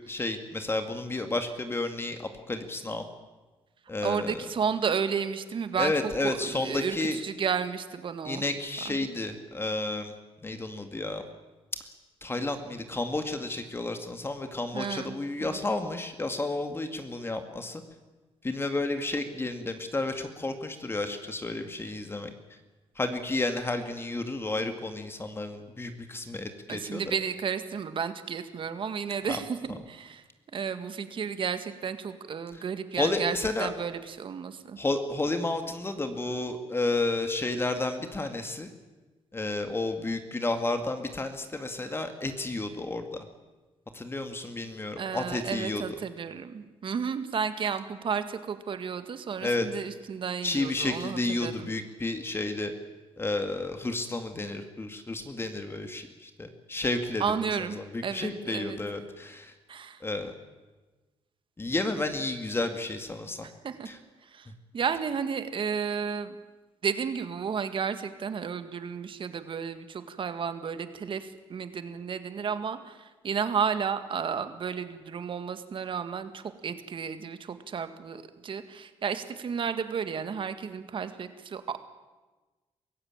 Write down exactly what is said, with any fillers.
Şey mesela bunun bir başka bir örneği Apocalypse Now. Ee, Oradaki son da öyleymiş değil mi? Ben evet çok evet ko- ürkütücü sondaki gelmişti bana o inek sahne. şeydi. Ee, neydi onun adı ya? Tayland mıydı? Kamboçya'da çekiyorlar sanırsam ve Kamboçya'da bu Hmm. yasalmış. Yasal olduğu için bunu yapması. Filme böyle bir şey ekleyelim demişler ve çok korkunç duruyor açıkçası öyle bir şeyi izlemek. Halbuki yani her gün yiyoruz, o ayrı konu, insanların büyük bir kısmı et E, tüketiyor Şimdi da. beni karıştırma, ben tüketmiyorum ama yine de Tamam tamam. e, bu fikir gerçekten çok e, garip, yani Holly, gerçekten mesela böyle bir şey olması. Ho- Holy Mountain'da da bu e, şeylerden bir tanesi, e, o büyük günahlardan bir tanesi de mesela et yiyordu orada. Hatırlıyor musun bilmiyorum. At Ee, eti evet, yiyordu. hatırlıyorum. Hı hı, sanki yani bu parça koparıyordu, Evet. sonrasında üstünden Çiğ bir yiyordu, onu şekilde yiyordu hatırladım. büyük bir şeyle. E, hırsla mı denir? Hırs, hırs mı denir böyle bir şey işte. Şevkle denir Anlıyorum. sanırsam. Büyük bir Evet, şekilde yiyordu, evet. evet. E, Yememen iyi, güzel bir şey sanırsam. Yani hani eee, dediğim gibi bu hani gerçekten hani öldürülmüş ya da böyle birçok hayvan böyle telef mi denir ne denir, ama yine hala aa, böyle bir durum olmasına rağmen çok etkileyici ve çok çarpıcı. Ya işte filmlerde böyle, yani herkesin perspektifi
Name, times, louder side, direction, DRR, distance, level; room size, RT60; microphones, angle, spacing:
voice 1, 0.1-3.0 3.9-4.5 5.8-7.2 8.2-10.1 10.4-11.2 12.2-17.8 18.4-22.3 23.0-27.1 29.3-29.4 32.5-32.6 32.9-33.7 34.8-38.7 39.3-43.2 43.9-45.8 49.4-49.7 50.4-52.7 53.2-57.4 57.8-59.5 60.0-60.3 61.6-63.5 63.9-64.0, left 2 dB, 20° left, 7 dB, 2.1 m, -31 dB
voice 2, 4.0-8.4 8.9-9.0 14.7-15.6 26.7-30.2 30.5-34.8 45.0-51.7 57.2-57.8 58.0-58.8 59.7-60.0 63.4-63.9 64.3-64.5 64.7-66.4 66.8-81.8, right 6 dB, 55° right, 10 dB, 1.9 m, -32 dB
23.5 x 15.5 x 9.0 m, 1.2 s
cardioid pair, 100°, 11 cm